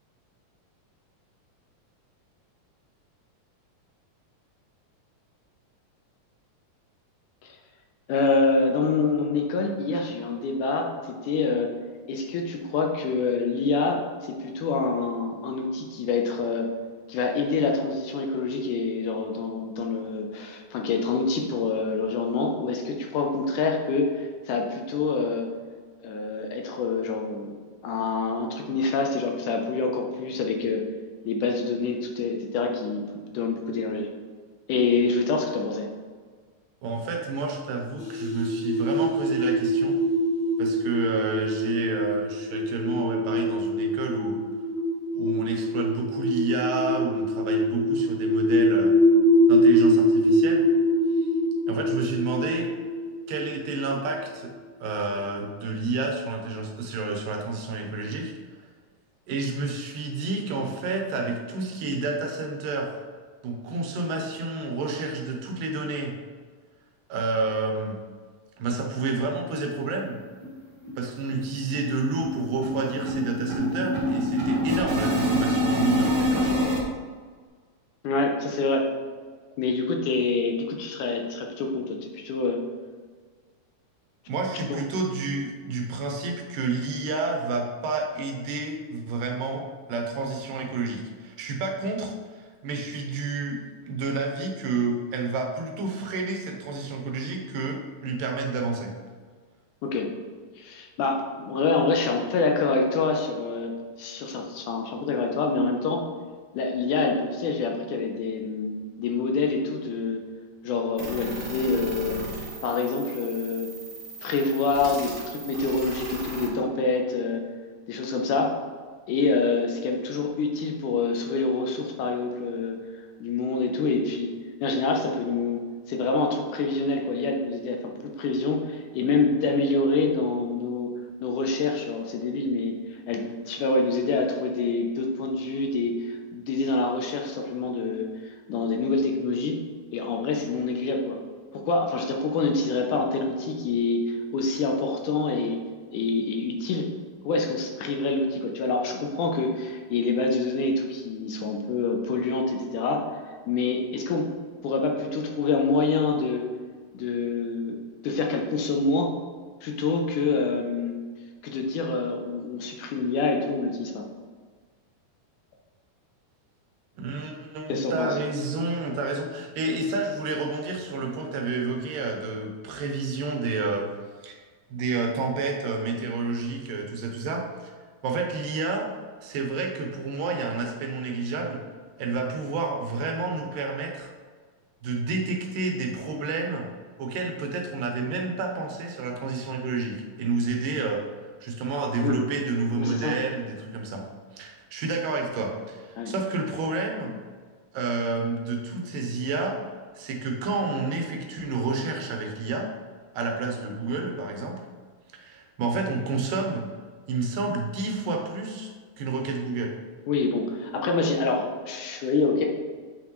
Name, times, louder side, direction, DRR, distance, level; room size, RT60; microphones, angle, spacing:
voice 1, 8.1-11.7 12.1-16.7 17.1-25.5 26.0-27.5 27.8-30.8 31.2-34.1 34.7-35.9 78.0-78.9 79.6-82.6 84.7-84.8 99.8-100.1 100.6-103.7 104.0-106.0 106.5-110.2 110.6-112.3 112.6-113.7 114.2-117.4 117.9-118.6 119.1-122.8 123.2-124.3 124.6-125.6 125.9-131.0 131.2-132.8 133.1-139.6 139.9-141.2 141.5-145.6 145.9-146.9 147.2-153.0 153.5-154.3 154.6-156.5 156.9-157.8 158.0-159.1 159.6-161.0 161.4-164.1 167.7-168.1 192.0-192.2 192.8-193.1 196.0-196.1 210.1-212.5, left 4 dB, 75° left, 2 dB, 2.1 m, -26 dB
voice 2, 36.8-40.0 40.6-44.4 45.1-49.0 49.5-50.7 51.7-52.7 53.3-54.5 54.8-58.3 59.3-62.9 63.4-66.2 67.1-68.0 68.6-70.2 71.0-76.6 84.3-98.9 167.0-173.9 174.2-174.4 174.7-177.7 178.0-178.9 179.2-181.6 182.0-184.1 184.8-186.7 187.0-191.0 191.4-194.0 194.3-197.2 197.7-199.6 200.0-202.7 203.1-204.6 205.1-206.7 207.1-208.7 209.0-209.7, right 3 dB, 85° right, 2 dB, 2.5 m, -29 dB
sound 1, 38.0-54.3, equal, 55° left, 2.8 m, -23 dB
sound 2, 69.5-69.6 70.0-70.1 70.4-70.6 70.8-76.8, left 1 dB, 55° right, 1.2 m, -26 dB
sound 3, 111.0-116.5, right 2 dB, 35° right, 1.8 m, -38 dB
8.2 x 5.8 x 3.1 m, 1.5 s
omnidirectional pair, 3.8 m